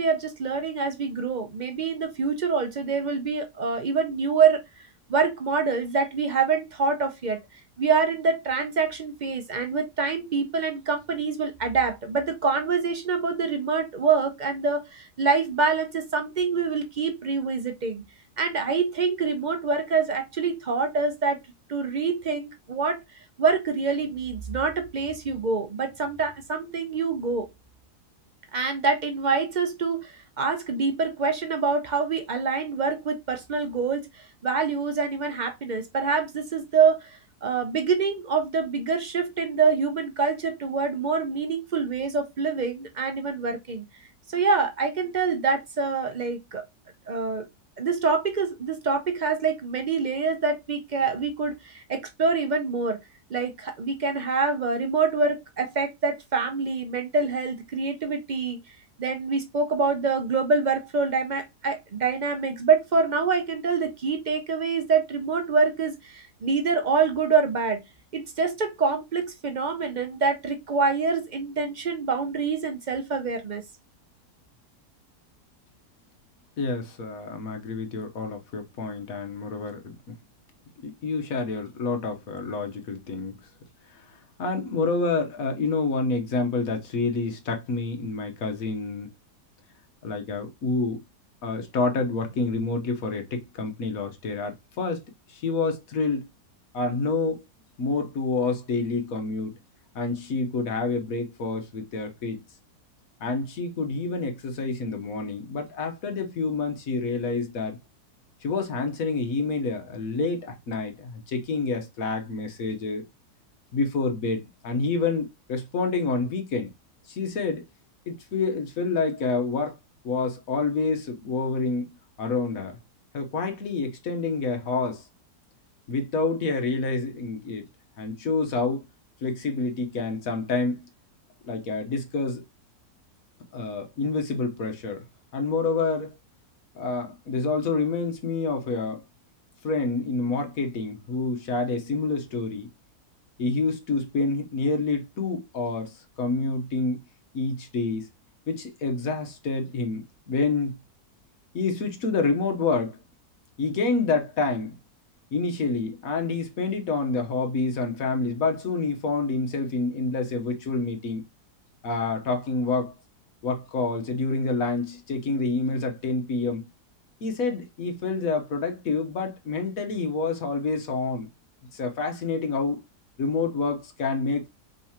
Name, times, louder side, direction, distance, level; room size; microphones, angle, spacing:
voice 1, 0.0-4.6 5.1-7.4 7.8-18.0 18.4-21.4 21.7-23.0 23.4-27.5 28.5-43.8 44.3-46.6 47.1-47.5 47.8-53.0 53.3-67.8 68.1-73.6, right 5 dB, 55° right, 0.5 m, -25 dB
voice 2, 76.6-80.2 80.8-83.4 83.9-84.0 84.4-89.1 90.0-91.0 91.4-95.0 95.3-96.3 96.7-97.4 97.8-99.5 99.9-102.4 103.2-107.8 108.4-113.0 113.7-116.7 117.1-117.7 118.1-119.8 120.0-121.9 122.2-122.8 123.1-125.0 125.9-127.7 128.0-128.9 129.2-130.8 131.4-132.4 133.5-135.0 135.3-136.1 136.7-139.0 139.6-142.7 143.4-147.0 147.3-148.1 148.5-150.8 151.5-153.0 153.6-154.8 155.3-161.2 161.8-162.9 163.4-166.7 167.2-171.3 171.7-172.8 173.2-174.5, left 3 dB, 65° left, 1.4 m, -28 dB
5.2 x 3.2 x 2.8 m
omnidirectional pair, 1.7 m